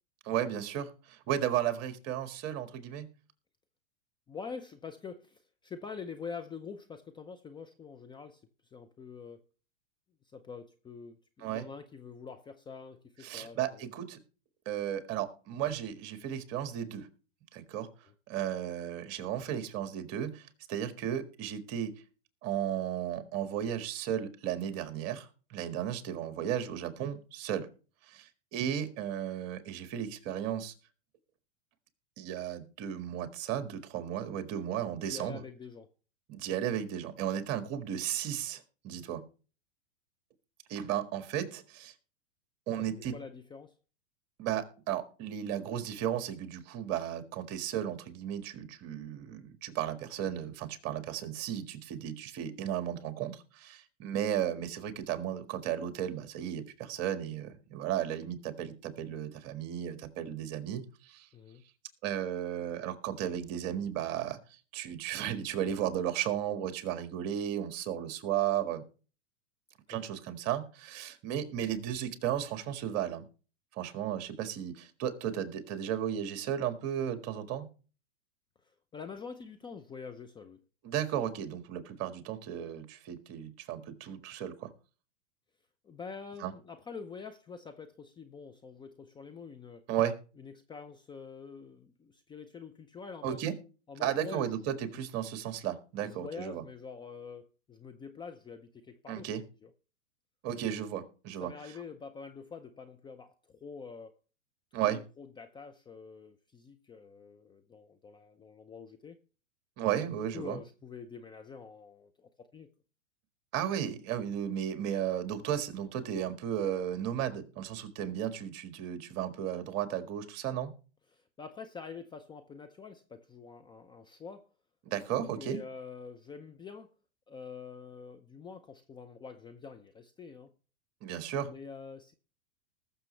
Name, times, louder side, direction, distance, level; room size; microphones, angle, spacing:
voice 1, 0.2-3.1 11.4-11.7 13.2-14.2 14.7-17.1 17.5-17.9 18.3-21.9 22.4-27.7 28.1-30.7 32.2-35.4 36.3-39.2 40.7-41.9 42.7-43.1 44.4-61.3 62.0-64.4 64.7-68.8 69.9-73.2 73.7-77.7 80.8-84.7 86.4-86.5 89.9-90.2 93.2-93.5 94.0-96.6 99.1-99.4 100.4-101.5 104.7-105.0 109.8-110.6 113.5-120.7 124.9-125.6 131.0-131.5, right 10 dB, 40° right, 1.8 m, -34 dB
voice 2, 4.3-9.4 10.2-13.9 35.1-35.9 38.9-39.1 42.8-43.7 61.3-61.6 69.9-70.1 78.6-80.6 85.8-89.9 90.4-93.4 93.9-95.0 96.0-99.3 99.6-99.7 101.4-104.1 104.8-109.2 110.3-112.7 121.1-124.5 125.2-126.9 127.3-130.5 131.4-132.1, left 5 dB, 10° left, 0.5 m, -46 dB
20.0 x 6.8 x 3.2 m
hypercardioid pair, 125°, 38 cm